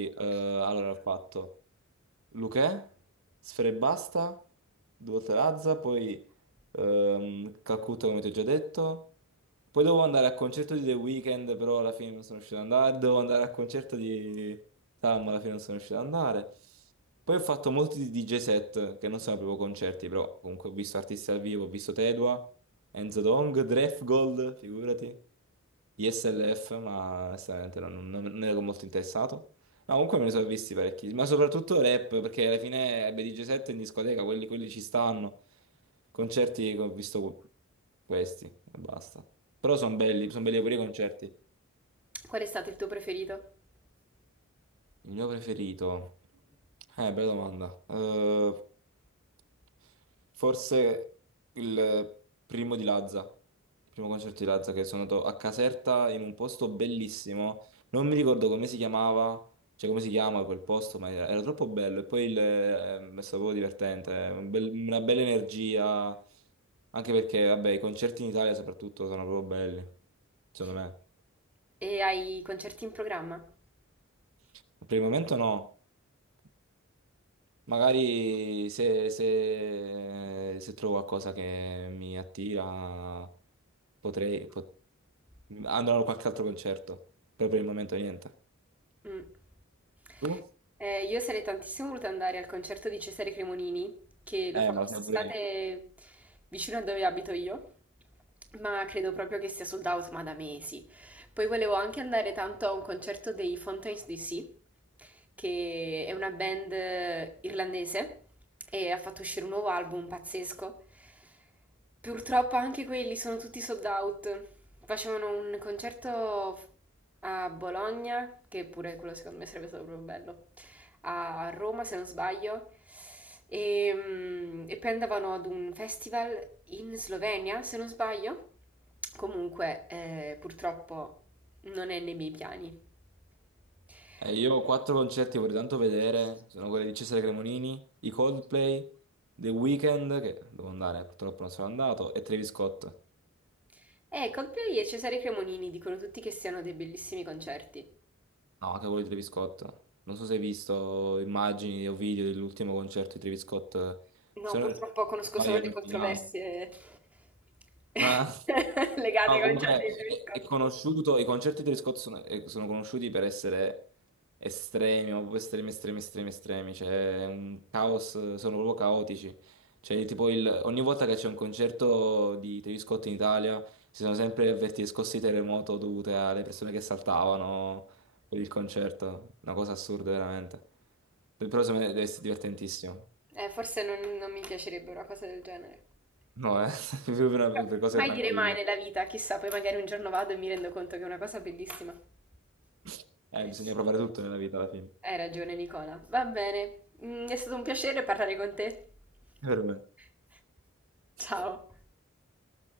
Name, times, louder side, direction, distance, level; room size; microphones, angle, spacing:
voice 1, 0.0-1.5 2.3-2.9 3.5-4.3 5.0-6.2 6.7-9.0 9.7-14.6 15.0-16.5 17.3-22.4 22.9-25.2 26.0-29.4 29.9-35.3 36.2-37.3 38.1-39.2 39.6-41.3 45.0-46.0 47.0-48.6 50.4-51.1 51.6-52.1 52.5-53.3 54.0-57.6 57.9-59.4 59.8-66.2 66.9-69.9 70.5-70.9 74.9-75.7 77.7-83.3 84.0-84.7 85.5-87.0 87.4-88.2 90.2-90.4 94.5-95.3 134.2-138.9 139.4-142.9 148.6-149.7 150.1-154.0 154.5-154.7 155.4-156.2 158.0-158.3 159.3-159.8 160.1-163.8 164.4-169.3 169.8-173.7 173.9-177.8 178.3-180.5 181.4-183.0 186.4-188.6 192.9-193.0 193.3-194.9 199.4-199.8, right 3 dB, 80° right, 1.0 m, -29 dB
voice 2, 42.1-43.5 71.8-73.5 89.0-89.3 90.1-90.2 90.8-94.0 94.3-94.7 95.1-96.2 96.5-97.7 98.5-104.5 105.0-105.1 105.4-108.2 108.7-111.1 112.0-114.5 114.9-116.7 117.2-128.4 129.0-131.1 131.6-132.8 133.9-134.3 144.1-147.9 154.4-157.0 157.9-158.2 158.5-160.4 183.3-185.8 188.0-192.0 193.6-193.7 195.0-198.8 201.2-201.6, right 1 dB, 10° right, 2.1 m, -34 dB
18.0 x 13.0 x 3.9 m
head